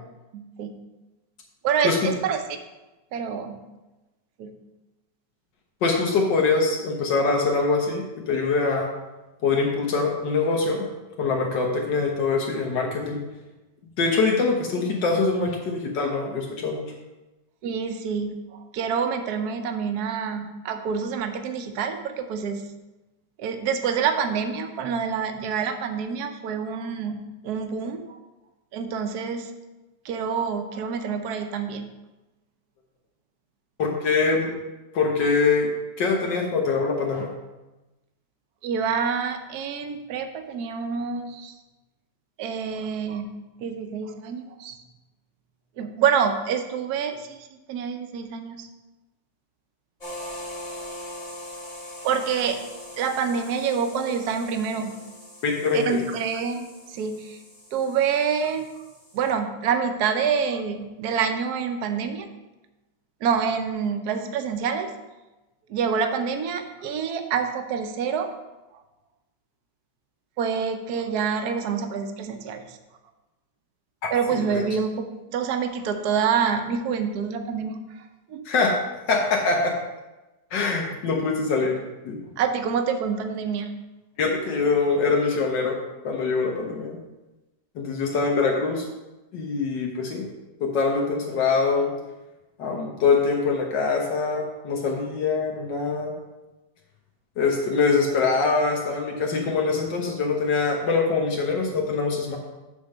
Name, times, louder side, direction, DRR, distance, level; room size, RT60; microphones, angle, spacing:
voice 1, 0.3-0.8 1.6-2.4 3.1-3.7 4.4-4.5 17.6-18.4 18.7-22.6 23.4-28.2 28.7-29.5 30.0-31.8 38.6-41.5 42.4-44.8 45.8-47.4 47.7-48.7 52.0-52.6 53.0-54.9 55.7-56.7 56.9-57.4 57.7-58.7 59.1-62.3 63.2-64.9 65.7-68.3 70.4-72.8 74.1-78.0 78.3-78.5 82.4-83.7, right 6 dB, 65° right, 6 dB, 1.2 m, -27 dB
voice 2, 5.8-8.9 9.4-10.9 11.2-13.2 14.0-16.8 33.8-34.5 34.9-35.7 36.0-37.3 55.4-56.0 74.0-74.6 78.5-78.8 79.1-79.7 80.5-81.8 82.1-82.2 84.2-85.8 86.0-87.0 87.8-88.9 89.3-90.3 90.6-91.9 92.6-96.1 97.4-102.4, left 4 dB, 75° left, 1 dB, 1.7 m, -23 dB
sound 1, 50.0-59.3, left 1 dB, 25° left, 1.7 m, -41 dB
10.5 x 3.7 x 6.4 m, 1.1 s
omnidirectional pair, 1.9 m